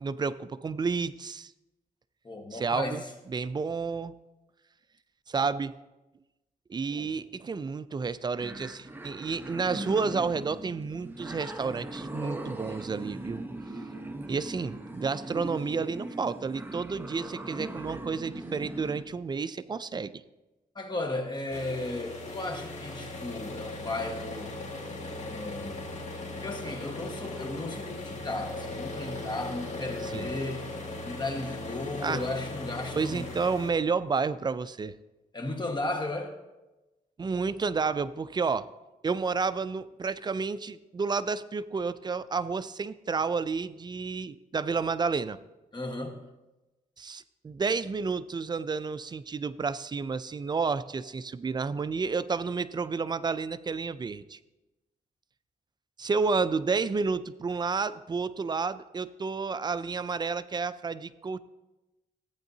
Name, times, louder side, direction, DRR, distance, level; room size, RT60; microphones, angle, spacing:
voice 1, 0.0-1.5 2.5-3.0 3.3-4.1 5.3-5.7 6.7-13.5 14.3-20.2 30.0-30.3 32.0-32.2 32.9-34.9 37.2-38.7 39.0-45.4 47.0-54.4 56.0-61.4, right 4 dB, 30° right, 14 dB, 0.4 m, -30 dB
voice 2, 2.2-3.0 6.9-7.1 20.7-24.5 25.2-25.9 26.4-30.7 31.0-33.3 35.3-36.4 45.7-46.2, left 2 dB, 30° left, 3 dB, 1.4 m, -35 dB
sound 1, 8.4-19.0, right 1 dB, 15° right, 1.0 m, -40 dB
sound 2, 21.5-33.7, left 2 dB, 50° left, 1.8 m, -38 dB
14.5 x 8.8 x 2.7 m, 1.0 s
cardioid pair, 85°, 15 cm